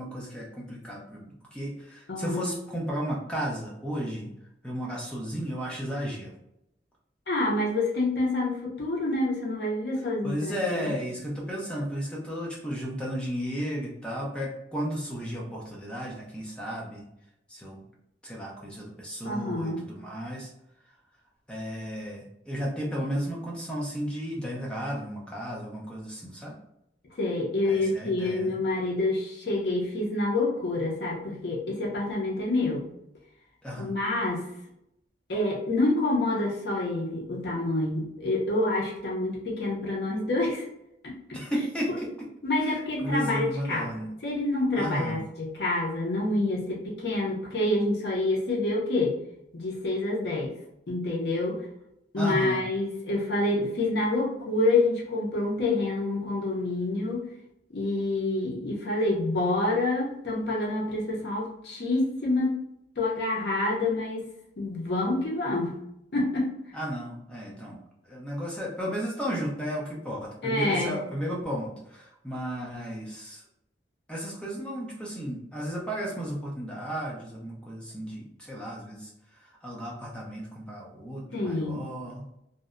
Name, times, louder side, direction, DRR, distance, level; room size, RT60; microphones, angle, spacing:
voice 1, 0.0-4.3 4.6-6.3 10.2-17.1 17.5-17.8 18.2-20.5 21.5-26.5 27.6-28.5 33.6-33.9 41.3-42.1 42.6-42.7 43.0-44.1 44.8-45.2 52.2-52.6 66.7-67.8 68.0-73.4 74.1-79.1 79.6-82.2, equal, 5° left, -3 dB, 0.4 m, -34 dB
voice 2, 2.1-2.6 7.3-10.9 19.2-19.9 27.2-32.8 33.8-34.4 35.3-40.7 41.0-41.6 42.4-43.9 44.2-49.2 49.5-50.5 50.9-51.6 52.1-57.3 57.7-62.6 63.0-64.2 64.6-65.7 66.1-66.5 70.4-71.0 81.3-81.9, left 2 dB, 60° left, -3 dB, 0.6 m, -27 dB
2.7 x 2.0 x 2.4 m, 0.81 s
head